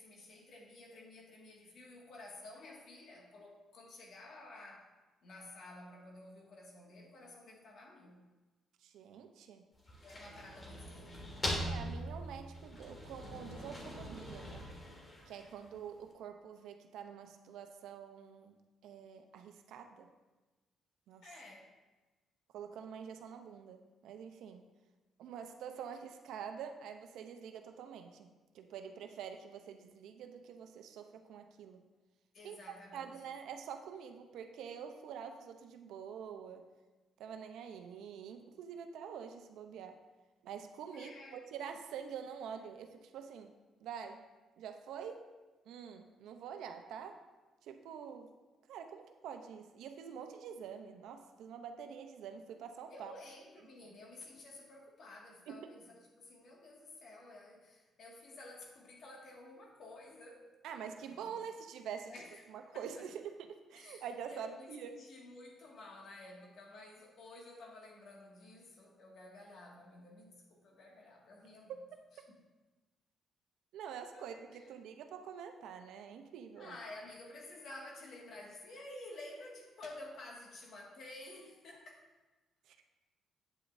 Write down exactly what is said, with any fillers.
se mexer e tremia, tremia, tremia de frio. E o coração, minha filha, quando chegava lá na sala para poder ouvir o coração dele, o coração dele estava a mil. Gente. Era uma parada muito. É, a minha é o médico, como diz a autonomia, né? Que aí quando o corpo vê que tá numa situação é, arriscada. Nossa. É. Colocando uma injeção na bunda. Mas enfim, uma situação arriscada, aí você desliga totalmente. Tipo, ele prefere que você desliga do que você sofra com aquilo. Exatamente. E, né? É só comigo, porque eu furava os outros de boa, tava nem aí, inclusive até hoje, se bobear. Mas comigo, vou tirar sangue, eu não olho. Eu fico tipo assim, vai, já foi? Hum, não vou olhar, tá? Tipo, cara, como que pode isso? E eu fiz um monte de exame, nossa, fiz uma bateria de exame, fui pra São Paulo. Eu lembro, menina, eu me sentia super preocupada, eu ficava pensando, tipo assim, meu Deus do céu, eu, eu fiz ela descobrir que ela tem alguma coisa. Ah, mas que bom, né, se tivesse tipo, alguma coisa. Aí já sabia. Eu me senti muito mal na época, mas hoje eu tava lembrando disso, eu gargalhava, amiga, me desculpa, eu gargalhava, eu ria muito. Não, é as coisas que tu liga pra comentar, né? É incrível. Ai, amiga, eu precisava te lembrar disso. E aí, lembra de quando eu quase te matei?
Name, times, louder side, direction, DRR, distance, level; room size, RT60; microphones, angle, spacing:
voice 1, 0.0-4.9 5.2-8.2 10.0-11.2 21.2-21.7 32.3-33.2 40.9-41.4 52.9-60.5 61.2-61.4 62.1-63.0 63.7-71.8 72.1-72.4 74.1-74.3 74.5-74.7 76.6-82.0, left 2 dB, 65° left, -1 dB, 1.9 m, -52 dB
voice 2, 8.8-9.6 11.6-14.7 15.3-18.5 18.8-20.1 21.1-21.3 22.5-24.7 25.2-31.8 32.4-36.7 37.2-40.0 40.4-43.5 43.8-44.3 44.6-45.3 45.7-47.2 47.6-48.3 48.7-53.1 55.5-55.7 60.6-62.1 62.5-65.0 71.7-71.8 73.7-76.8 82.7-82.8, right 7 dB, 85° right, 6 dB, 0.6 m, -46 dB
sound 1, 9.7-15.8, equal, 25° left, 1.8 m, -42 dB
8.5 x 7.9 x 2.6 m, 1.2 s
cardioid pair, 90°, 0 cm